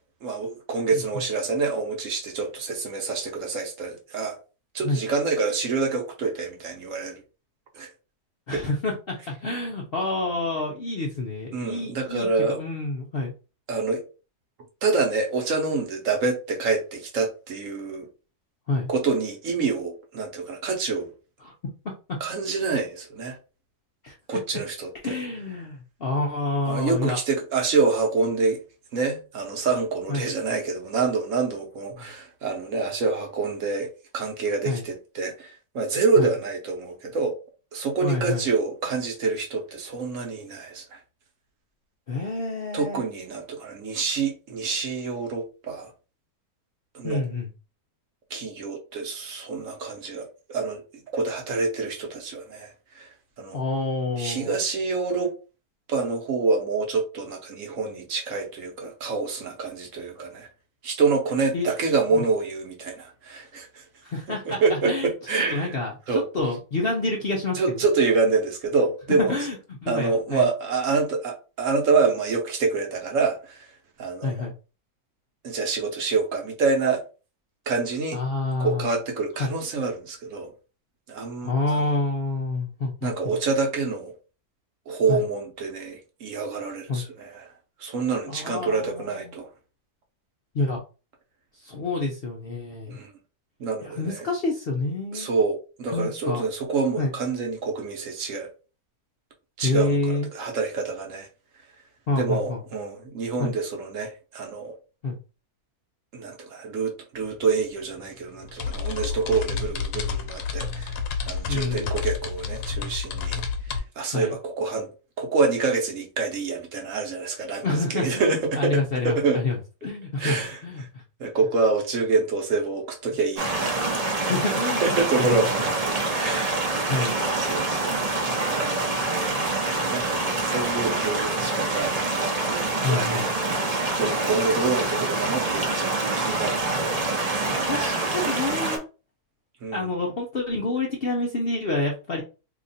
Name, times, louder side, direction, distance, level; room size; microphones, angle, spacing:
voice 1, 0.2-4.4 4.7-7.2 7.7-7.9 8.5-8.6 11.5-12.6 13.7-14.0 14.8-18.1 18.9-21.1 22.2-23.4 24.3-25.1 26.7-28.6 28.9-33.9 34.1-37.3 37.7-41.0 42.7-45.9 46.9-47.2 48.3-50.8 51.1-53.1 53.4-53.6 54.2-55.3 55.9-60.5 60.8-63.8 64.5-65.7 66.1-66.2 67.5-69.3 69.9-73.7 74.0-74.3 75.4-77.0 77.7-78.2 78.6-80.5 81.1-81.8 83.0-84.1 84.9-87.5 87.8-89.5 92.9-93.1 93.6-94.2 95.1-98.5 99.6-101.3 102.2-104.7 106.1-110.9 111.3-113.4 114.0-114.9 115.2-119.4 120.2-120.6 121.2-124.3 124.8-126.6 127.0-128.0 128.3-128.9 129.9-131.9 132.5-132.6 132.9-133.3 134.0-138.2 139.6-139.9, right 4 dB, 60° right, 1.0 m, -27 dB
voice 2, 8.5-13.3 18.7-18.9 21.4-21.5 21.8-22.2 24.0-24.1 25.0-27.2 30.1-30.3 32.0-32.1 34.6-34.8 36.2-36.3 38.0-38.4 42.1-43.0 47.0-47.5 53.5-54.5 61.5-62.2 64.0-65.1 65.5-67.8 69.3-69.6 69.8-70.5 74.2-74.5 78.1-78.9 79.4-79.5 81.4-83.4 85.1-85.2 86.9-87.0 88.3-89.1 90.5-90.8 91.6-93.0 93.8-95.3 95.9-96.4 97.0-97.1 99.6-100.3 102.1-102.6 103.4-103.5 105.0-105.2 111.5-111.9 114.1-114.3 117.6-119.6 119.8-121.0 124.3-125.5 126.9-127.1 132.8-133.3 137.6-138.9 139.7-142.2, left 2 dB, 55° left, 0.7 m, -28 dB
sound 1, 107.2-107.3 107.6-113.8, left 6 dB, 90° left, 1.2 m, -30 dB
sound 2, 123.4-138.8, right 2 dB, 40° right, 0.6 m, -26 dB
2.8 x 2.4 x 4.0 m
omnidirectional pair, 1.6 m